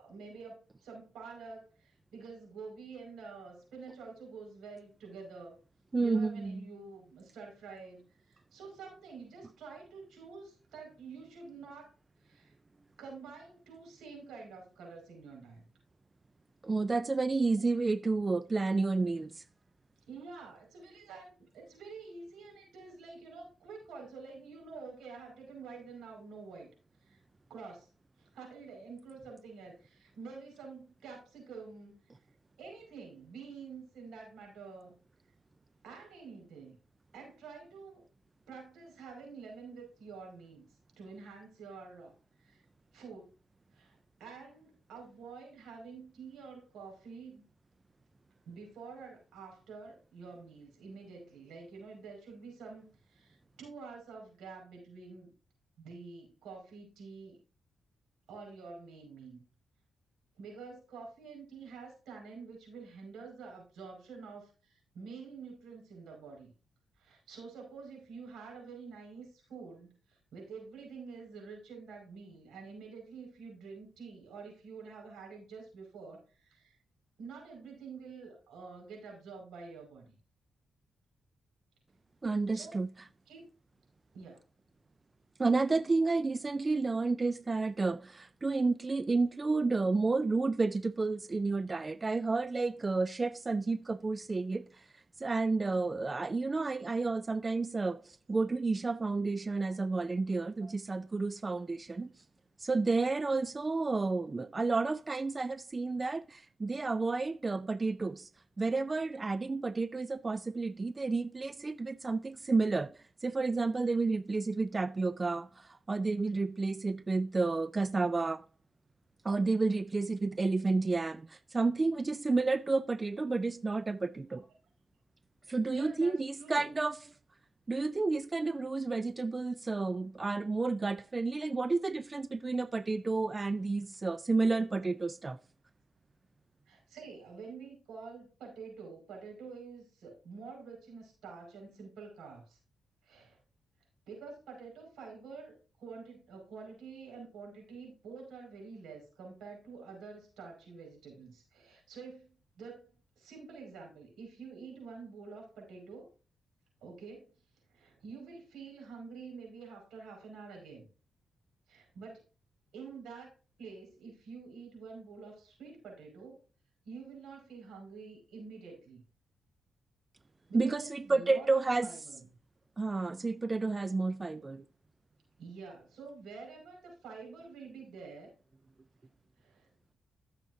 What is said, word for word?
maybe a, some palak, because gobi and uh, spinach also goes well together. You know, when Mhm. you stir fry it. So something, just try to choose that you should not combine two same kind of colors in your diet. Oh, that's a very easy way to uh, plan your meals. Yeah, it's a very that it's very easy, and it is like, you know, quick also. Like, you know, okay, I have taken white, then now no white. Cross. I'll include something else. Maybe some capsicum, anything, beans in that matter, add anything. And try to practice having lemon with your meals to enhance your uh, food. And avoid having tea or coffee before or after your meals immediately. Like, you know, there should be some two hours of gap between the coffee, tea, or your main meal, because coffee and tea has tannin which will hinder the absorption of many nutrients in the body. So suppose if you had a very nice food with everything is rich in that meal, and immediately if you drink tea, or if you would have had it just before, not everything will uh, get absorbed by your body. So Understood. keep, yeah. Another thing I recently learned is that uh, to include include uh, more root vegetables in your diet. I heard like uh, Chef Sanjeev Kapoor saying it. So, and uh, I- you know, I I uh, sometimes uh, go to Isha Foundation as a volunteer, which is Sadhguru's foundation. So there also, uh, a lot of times I have seen that they avoid uh, potatoes. Wherever adding potato is a possibility, they replace it with something similar. Say, for example, they will replace it with tapioca, or they will replace it with uh, cassava, or they will replace it with elephant yam, something which is similar to a potato but is not a potato. So, do you Yes, think that's these kind true. of do you think these kind of root vegetables um, are more gut friendly? Like, what is the difference between a potato and these uh, similar potato stuff? See, when we call potato, potato is more rich in starch and simple carbs, because potato fiber quantity, uh, quality and quantity both are very less compared to other starchy vegetables. So if the simple example, if you eat one bowl of potato, okay, you will feel hungry maybe after half an hour again. But in that place, if you eat one bowl of sweet potato, you will not feel hungry immediately, because Because it's sweet lot potato of has fiber. uh, sweet potato has more fiber. Yeah, so wherever the fiber will be there,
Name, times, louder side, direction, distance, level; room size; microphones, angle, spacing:
voice 1, 0.0-5.6 6.0-11.9 12.2-12.5 13.0-15.6 20.1-26.7 27.0-27.2 27.5-27.9 28.2-32.0 32.6-34.9 35.8-36.8 37.1-38.0 38.5-40.7 41.0-42.6 42.9-43.2 43.7-47.4 48.4-55.3 55.8-57.4 58.3-59.4 60.3-66.5 66.9-76.8 77.2-80.1 82.5-82.8 83.3-83.4 84.1-84.4 100.6-100.7 125.7-126.7 134.7-134.8 136.6-142.6 143.0-143.4 144.1-156.1 156.8-157.3 157.7-160.9 161.7-162.2 162.7-163.3 163.6-166.4 166.8-169.0 170.5-172.3 175.4-178.3 179.4-179.9, right 5 dB, 90° right, 5.1 m, -48 dB
voice 2, 5.9-6.7 16.6-19.4 82.2-82.9 85.4-94.8 95.2-102.1 102.6-108.3 108.6-118.4 119.2-124.4 125.5-127.0 127.7-135.4 170.5-171.9 172.8-174.6, right 3 dB, 30° right, 0.3 m, -31 dB
13.5 x 7.3 x 2.6 m
cardioid pair, 75°, 0 cm